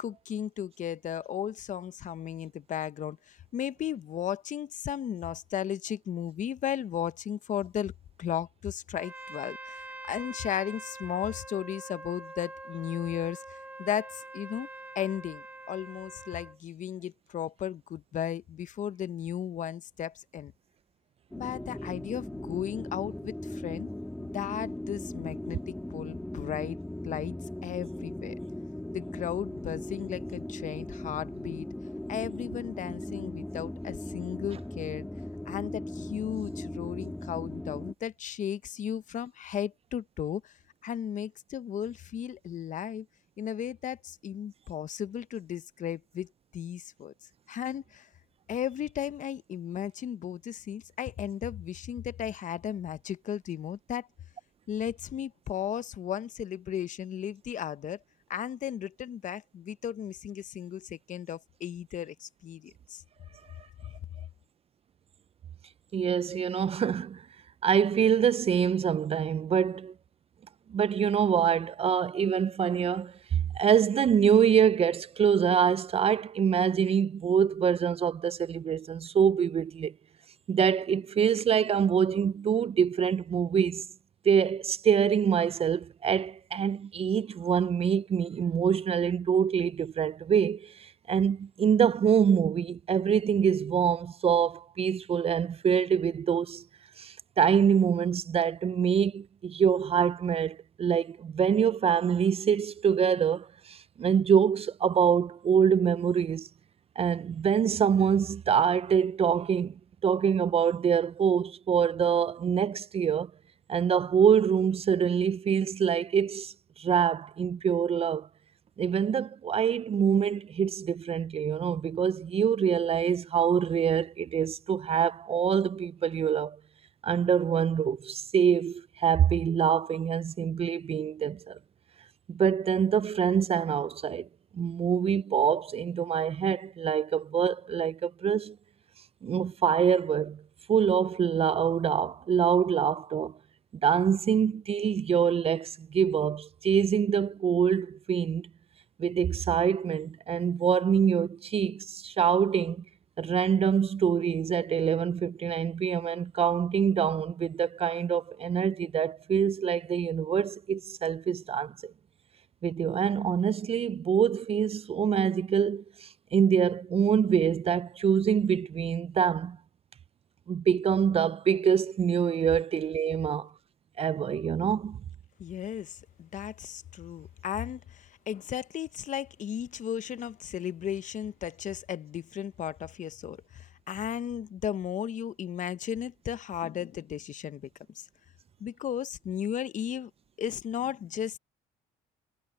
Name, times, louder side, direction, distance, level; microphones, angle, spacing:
voice 1, 0.0-7.9 8.2-14.7 14.9-20.5 21.4-23.9 24.2-26.8 27.0-27.3 27.6-28.4 28.9-31.7 32.1-35.1 35.5-40.5 40.8-43.1 43.4-46.3 46.5-47.1 47.5-48.1 48.5-54.1 54.7-58.0 58.3-63.0 175.4-187.7 188.6-190.1 190.4-191.4, left 9 dB, 50° left, 0.8 m, -35 dB
Trumpet, 8.9-16.6, right 2 dB, 10° right, 1.1 m, -45 dB
sound 1, 21.3-37.9, left 1 dB, 5° left, 2.0 m, -38 dB
voice 2, 65.9-67.2 67.6-69.9 70.7-79.9 80.5-83.9 84.3-96.6 97.0-106.5 107.0-109.7 110.0-113.3 113.7-118.3 118.8-126.6 127.0-131.6 132.3-134.3 134.5-138.6 139.2-140.4 140.7-143.4 143.8-148.5 149.0-152.8 153.2-161.9 162.6-169.6 170.5-173.5 174.0-175.0, right 7 dB, 35° right, 0.5 m, -25 dB
cardioid pair, 110°, 17 cm